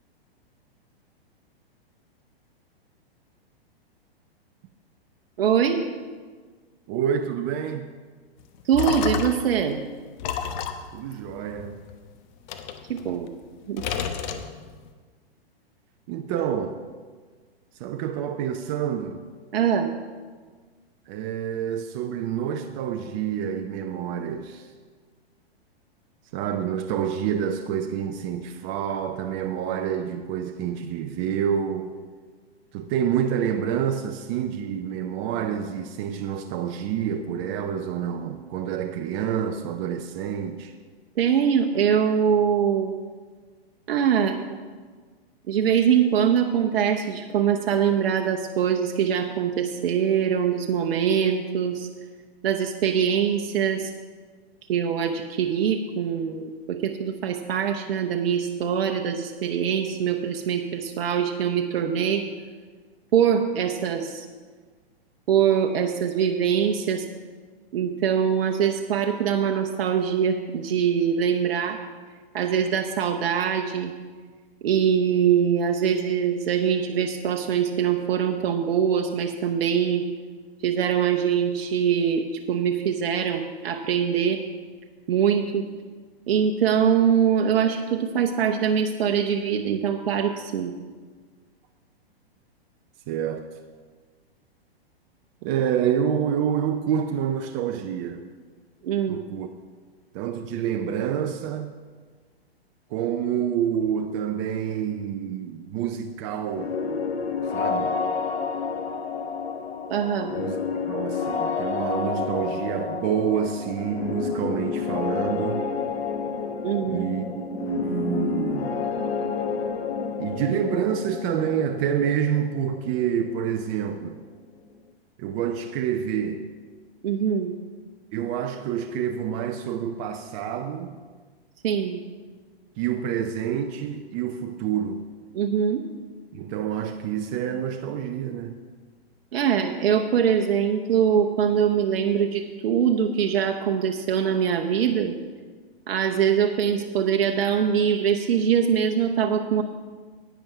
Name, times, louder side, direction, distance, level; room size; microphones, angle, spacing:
voice 1, 5.4-5.8 8.6-9.8 12.9-13.3 13.7-13.8 19.5-19.9 41.2-42.9 43.9-44.6 45.5-51.9 52.4-53.9 54.7-62.2 63.1-64.3 65.3-67.0 67.7-71.8 72.3-73.9 74.6-80.0 80.6-84.4 85.1-85.6 86.3-90.7 98.8-99.2 109.9-110.3 116.6-117.0 127.0-127.5 131.6-132.0 135.3-135.8 139.3-145.1 145.9-149.6, right 8 dB, 65° right, 0.9 m, -23 dB
voice 2, 6.9-7.9 10.9-11.8 16.1-16.8 17.8-19.2 21.1-24.7 26.3-31.9 32.7-40.7 93.1-93.5 95.4-98.3 99.1-99.5 100.1-101.7 102.9-106.7 107.5-108.0 110.3-110.6 110.9-115.7 116.9-118.9 120.2-124.2 125.2-126.5 128.1-131.0 132.8-135.0 136.3-138.6, right 8 dB, 35° right, 0.6 m, -28 dB
sound 1, 8.4-9.6 10.2-11.9 12.5-13.5 13.8-14.9, left 7 dB, 45° left, 1.0 m, -31 dB
sound 2, 106.5-124.2, left 5 dB, 85° left, 1.1 m, -30 dB
10.0 x 9.3 x 4.7 m
hypercardioid pair, 125°, 31 cm